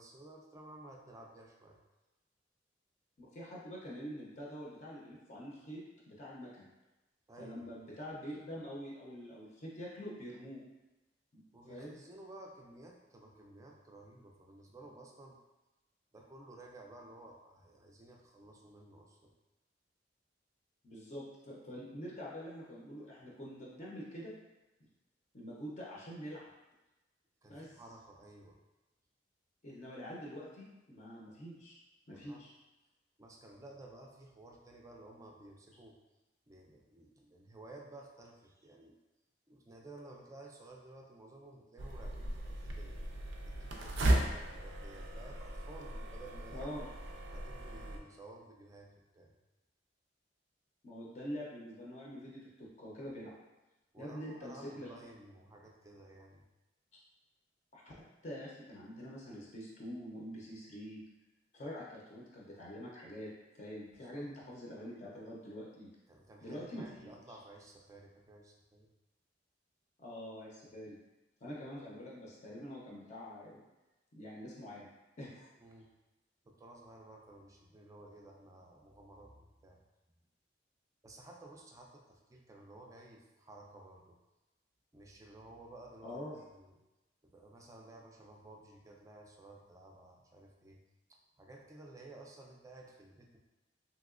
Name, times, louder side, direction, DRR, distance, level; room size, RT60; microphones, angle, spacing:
voice 1, 0.0-1.8 7.3-7.7 11.5-15.4 16.1-19.3 27.4-28.6 32.1-32.4 33.2-36.0 36.5-38.9 39.5-43.1 43.5-46.7 47.3-49.3 53.9-56.4 64.0-64.3 66.1-68.9 75.6-75.9 76.4-79.8 81.0-84.2 84.9-86.2 86.5-86.8 87.2-90.8 91.4-93.4, right 2 dB, 20° right, 0 dB, 0.3 m, -54 dB
voice 2, 3.2-5.8 6.1-6.7 7.4-10.6 11.3-11.4 11.7-12.0 20.8-24.3 25.3-26.5 27.4-27.7 29.6-31.8 32.1-32.5 46.5-46.8 50.8-53.3 54.0-54.9 57.7-61.0 61.5-63.3 63.6-65.9 66.4-67.2 70.0-71.0 71.4-73.6 74.1-74.9 75.2-75.5 86.0-86.4, equal, 40° left, -5 dB, 0.5 m, -45 dB
sound 1, 41.8-48.0, right 1 dB, 85° right, 0.4 m, -36 dB
3.1 x 2.8 x 2.4 m, 1.0 s
head